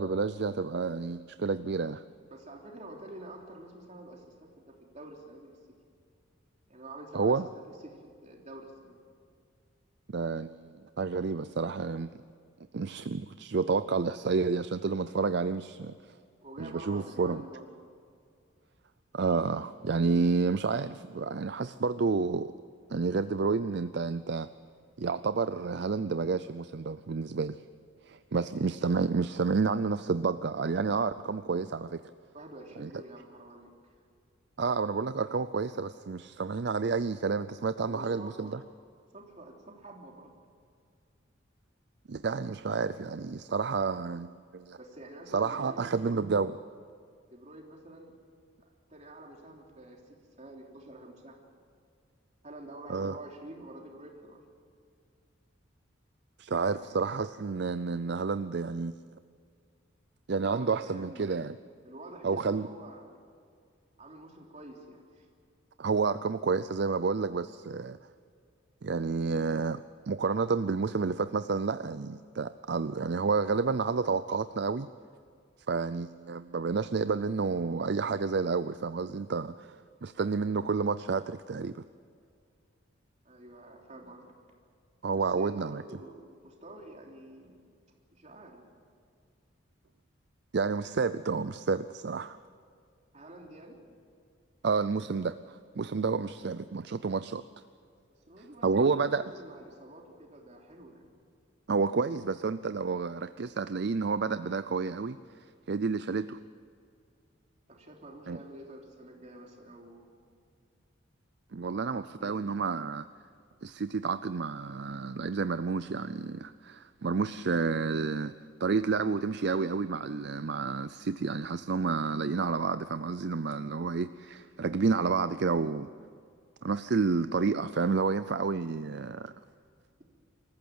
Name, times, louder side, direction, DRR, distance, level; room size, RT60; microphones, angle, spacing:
voice 1, 0.0-2.0 7.1-7.5 10.1-12.1 12.7-16.1 16.6-17.4 19.1-22.5 22.9-24.5 25.0-27.6 28.0-32.0 32.8-32.9 34.6-38.6 42.1-44.8 45.3-46.6 52.9-53.2 56.4-59.0 60.3-61.6 62.2-62.7 65.8-68.0 68.8-69.8 70.1-74.9 75.7-81.8 85.0-85.8 90.5-92.4 94.6-97.4 98.6-99.2 101.7-105.2 105.7-106.4 108.3-108.4 111.5-113.1 113.6-118.3 118.6-125.9 126.6-129.3, right 4 dB, 55° right, 13 dB, 0.5 m, -30 dB
voice 2, 2.3-5.5 6.7-7.3 7.8-9.0 16.4-17.7 32.3-33.7 37.8-38.6 39.1-40.3 44.8-45.9 47.3-48.1 48.9-50.0 50.4-51.4 52.4-54.4 56.7-56.9 60.3-61.5 61.8-63.1 64.0-65.3 83.2-84.4 85.1-87.6 88.1-88.6 93.1-93.8 98.3-101.1 107.7-110.1 111.6-112.5, right 1 dB, 35° right, 0 dB, 3.4 m, -48 dB
25.0 x 14.5 x 8.8 m, 2.2 s
head